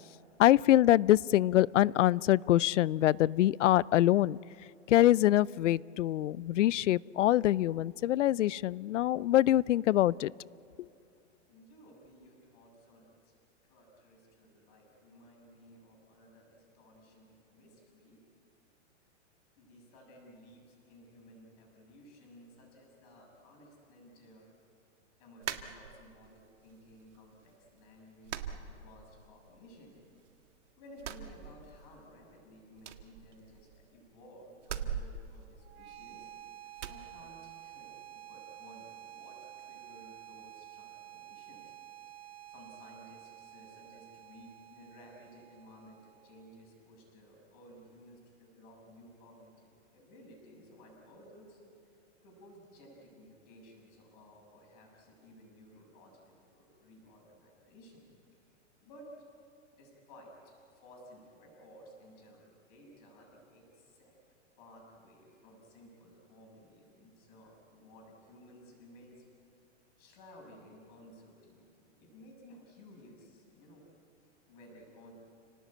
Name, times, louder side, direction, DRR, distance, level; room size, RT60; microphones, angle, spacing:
voice 1, 0.4-4.4 4.9-10.3, left 14 dB, 85° left, 24 dB, 0.5 m, -25 dB
voice 2, 11.4-13.3 13.6-18.2 19.6-24.5 25.2-30.0 30.7-36.3 36.6-41.6 42.1-51.6 52.2-58.0 58.8-59.1 59.7-64.2 64.6-69.2 70.0-73.8 74.2-75.1, equal, 30° left, 0 dB, 7.0 m, -56 dB
sound 1, 25.4-26.3 26.7-27.4 27.7-27.8 28.2-29.4 29.7-30.5 30.9-32.1 32.3-32.4 32.8-33.9 34.6-36.3 36.8-37.0, right 8 dB, 80° right, 1.8 m, -41 dB
sound 2, 35.6-46.6, right 12 dB, 60° right, 1.3 m, -51 dB
30.0 x 18.5 x 8.5 m, 2.5 s
hypercardioid pair, 175°, 36 cm